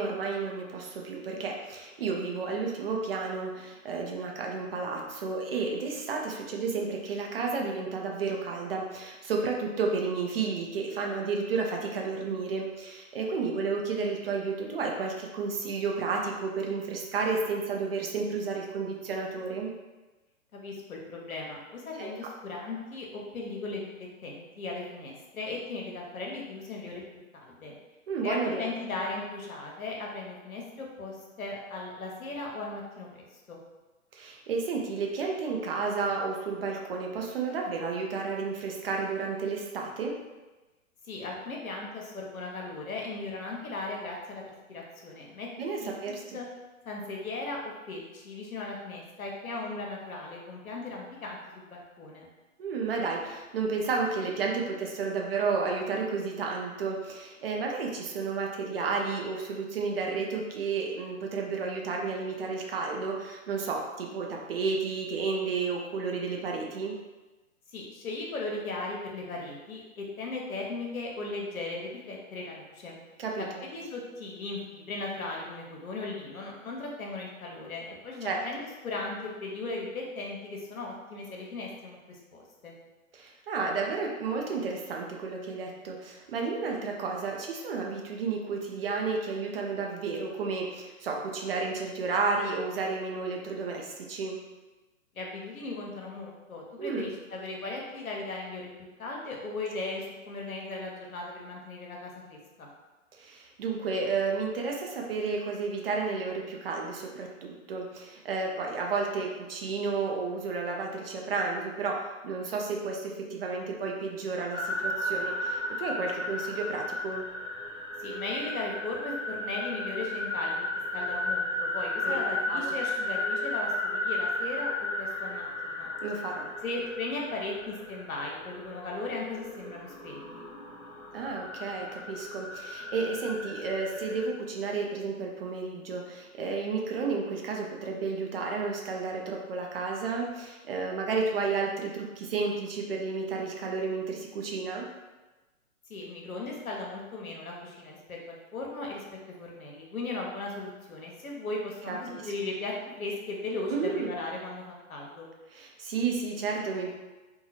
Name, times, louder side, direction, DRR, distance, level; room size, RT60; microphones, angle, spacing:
voice 1, 0.0-19.7 22.0-22.1 28.1-28.7 34.1-40.2 45.6-46.4 52.6-67.0 73.2-73.6 78.2-78.4 83.1-94.4 96.8-97.1 103.2-117.3 122.0-122.2 122.5-122.7 126.0-126.5 131.1-144.9 151.9-152.3 153.7-154.1 155.5-156.9, right 4 dB, 45° right, 0 dB, 0.5 m, -32 dB
voice 2, 20.5-27.0 27.3-27.7 28.2-33.6 41.0-45.5 45.8-46.5 46.8-52.3 67.7-73.0 73.4-82.7 95.1-98.7 99.0-102.7 118.0-120.6 120.9-125.9 126.6-130.4 145.9-155.3, left 3 dB, 80° left, -1 dB, 0.9 m, -37 dB
sound 1, 114.5-134.3, left 2 dB, 35° left, 0.9 m, -34 dB
2.8 x 2.3 x 2.8 m, 1.1 s
figure-of-eight pair, 125°, 41 cm